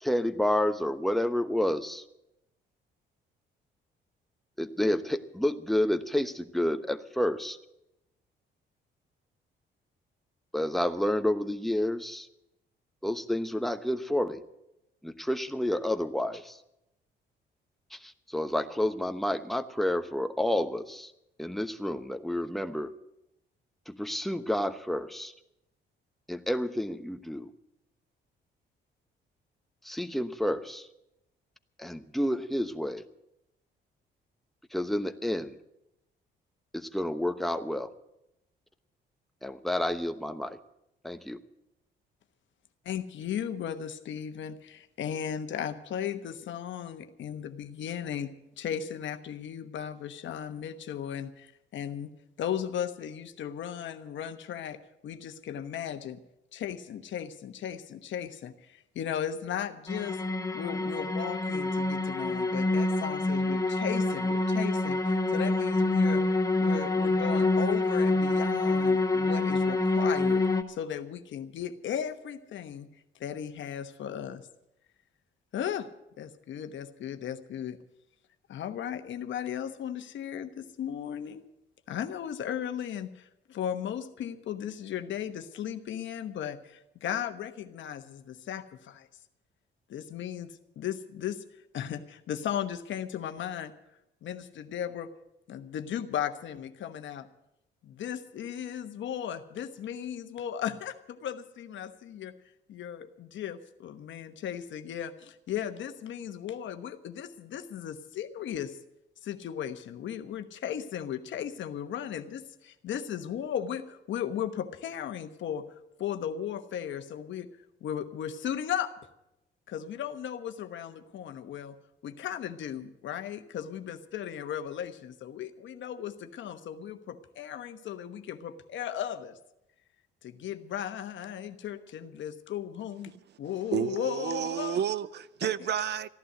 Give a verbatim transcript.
candy bars or whatever it was. It, they have looked good and tasted good at first. But as I've learned over the years, those things were not good for me, nutritionally or otherwise. So as I close my mic, my prayer for all of us in this room that we remember to pursue God first in everything that you do. Seek Him first and do it His way, because in the end, it's going to work out well. And with that, I yield my mic. Thank you. Thank you, Brother Stephen. And I played the song in the beginning, Chasing After You by Vashawn Mitchell. And, and those of us that used to run, run track, we just can imagine chasing, chasing, chasing, chasing. You know, it's not just we're, we're walking to get to know Him, but that song says we're chasing, we're chasing. So that means we're, we're, we're going over and beyond what is required so that we can get everything that He has for us. Oh, that's good, that's good, that's good. All right, anybody else want to share this morning? I know it's early, and for most people, this is your day to sleep in, but God recognizes the sacrifice. This means, this, this, the song just came to my mind, Minister Deborah, the jukebox in me coming out. This is war. This means war. Brother Stephen, I see your your gif of man chasing. Yeah, yeah. This means war. We, this this is a serious situation. We we're chasing. We're chasing. We're running. This this is war. We we're we're preparing for for the warfare. So we we're we're suiting up because we don't know what's around the corner. Well, we kind of do, right? Because we've been studying Revelation, so we, we know what's to come. So we're preparing so that we can prepare others to get right, church, and let's go home. Whoa, whoa, whoa. Get right.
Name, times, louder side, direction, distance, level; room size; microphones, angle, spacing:
voice 1, 0.0-2.0 4.6-7.6 10.5-12.3 13.0-14.4 15.0-16.6 17.9-21.1 21.4-22.9 23.9-25.3 26.3-27.5 29.8-30.9 31.8-33.0 34.7-35.5 36.7-37.9 39.4-40.6 41.0-41.4, left 1 dB, ahead, 1.0 m, -30 dB
voice 2, 42.8-48.3 48.6-52.1 52.4-56.2 56.5-60.2 60.5-66.2 66.6-70.4 70.7-72.9 73.2-74.5 75.5-75.9 76.2-77.8 78.5-81.4 81.9-89.1 89.9-91.4 91.7-93.7 94.2-95.1 95.5-97.3 97.8-102.3 102.7-108.8 109.2-115.6 116.0-117.5 117.8-118.9 119.7-121.7 122.0-129.4 130.2-133.1 133.4-134.8 135.6-135.7, left 9 dB, 70° left, 1.2 m, -36 dB
sound 1, 59.9-70.6, left 2 dB, 15° left, 1.2 m, -26 dB
voice 3, 133.7-136.1, right 10 dB, 60° right, 0.6 m, -31 dB
14.5 x 11.0 x 8.0 m
cardioid pair, 90°, 20 cm